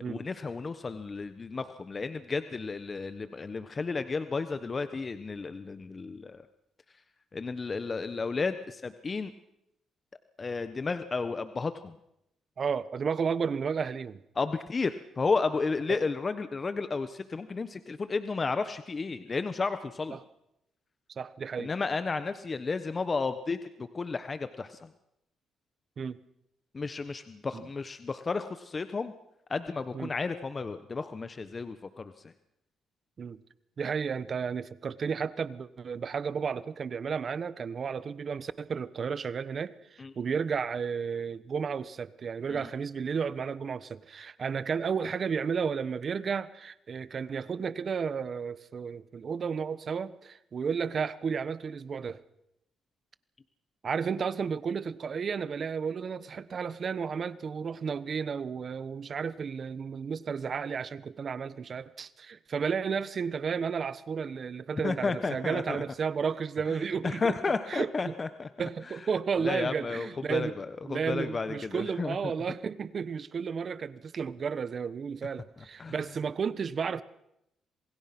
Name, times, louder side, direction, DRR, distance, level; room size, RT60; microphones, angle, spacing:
voice 1, 0.1-6.4 7.3-9.3 10.4-12.0 14.3-20.2 21.6-24.9 26.7-29.1 29.5-32.3 40.0-40.1 42.5-42.7 64.8-65.8 67.0-68.5 68.9-69.0 69.4-72.2 75.8-76.0, left 4 dB, 30° left, 10 dB, 1.2 m, -32 dB
voice 2, 12.6-14.2 20.1-20.2 21.2-21.7 26.0-26.2 27.5-27.7 29.9-30.1 33.2-33.4 33.8-52.2 53.8-67.2 67.7-68.1 68.6-70.5 70.8-77.0, right 6 dB, 45° right, 16 dB, 1.2 m, -33 dB
27.5 x 20.5 x 6.1 m, 0.83 s
cardioid pair, 90°, 0 cm